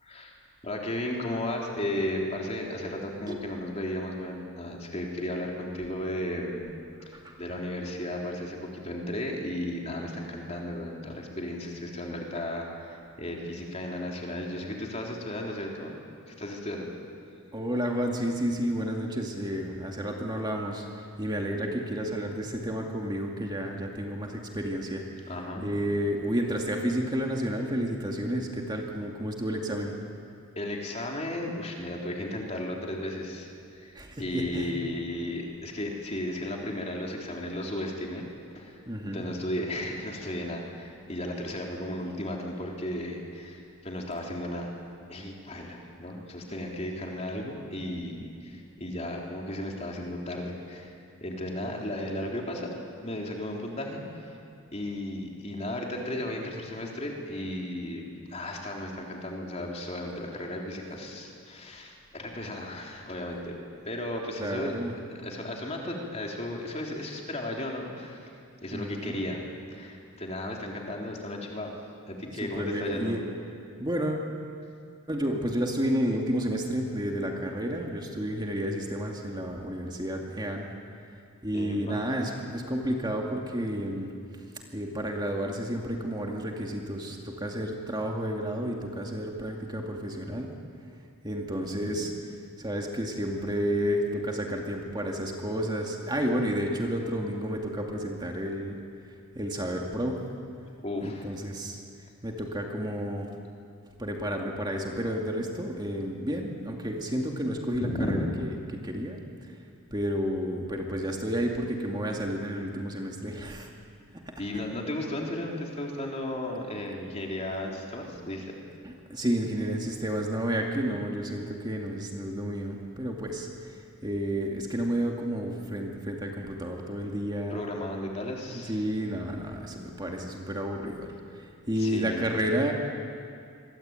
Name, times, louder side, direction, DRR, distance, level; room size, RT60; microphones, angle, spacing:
voice 1, 0.0-0.3 0.6-6.7 7.1-15.9 16.3-16.9 25.3-25.7 30.6-38.3 38.5-44.7 45.1-50.9 51.2-54.3 54.7-63.6 63.8-64.8 65.1-68.3 68.6-69.5 69.7-71.7 72.1-73.2 81.5-82.1 91.5-92.0 100.8-101.3 107.7-108.2 114.4-118.5 127.5-128.9 131.8-132.3, left 1 dB, 30° left, -1 dB, 3.8 m, -35 dB
voice 2, 17.5-20.9 21.2-25.3 25.6-30.0 33.9-34.7 38.9-39.2 64.4-64.9 68.7-69.2 72.4-73.3 73.8-74.3 75.1-80.7 81.4-84.2 84.7-90.5 91.2-92.1 92.6-98.8 99.4-100.2 101.0-101.8 102.2-103.3 104.0-108.5 108.8-109.2 109.9-113.7 114.1-114.3 118.8-123.5 124.0-127.6 128.5-131.1 131.3-131.4 131.7-132.7, equal, 20° right, 1 dB, 2.3 m, -31 dB
27.0 x 23.0 x 9.1 m, 2.4 s
head